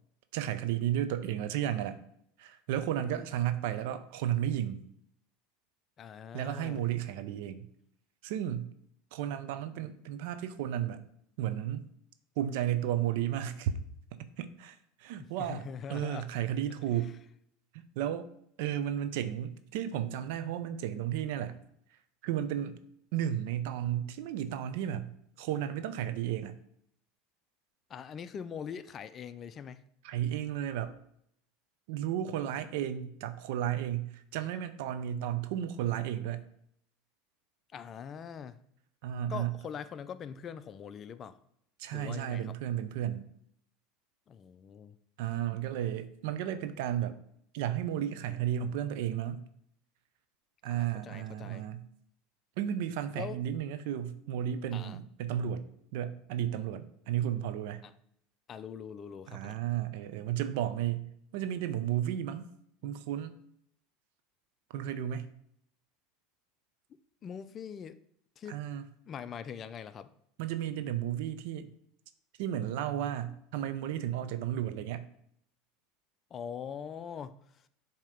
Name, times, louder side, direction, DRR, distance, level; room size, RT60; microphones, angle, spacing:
voice 1, 0.3-2.0 2.4-4.8 6.3-7.7 8.2-8.7 9.1-11.0 11.4-11.9 12.4-13.7 14.4-15.6 15.9-17.1 17.7-18.3 18.6-21.6 22.2-22.8 23.1-26.5 30.0-30.9 31.9-36.4 39.0-39.5 41.8-43.3 45.2-47.2 47.5-49.4 50.6-51.9 52.6-55.6 55.9-57.8 59.3-62.5 62.8-63.4 64.7-65.3 68.5-68.9 70.4-71.7 72.4-75.0, right 10 dB, 70° right, 11 dB, 0.6 m, -33 dB
voice 2, 6.0-6.8 15.4-16.3 27.9-29.8 37.7-38.6 39.3-41.4 41.9-42.6 44.3-44.9 50.7-51.7 53.1-53.4 54.7-55.0 57.8-57.9 58.5-59.6 67.2-68.0 68.4-68.6 69.1-70.1 76.3-77.3, left 7 dB, 35° left, 13 dB, 0.5 m, -42 dB
7.5 x 2.9 x 5.0 m, 0.71 s
supercardioid pair, 105°, 0 cm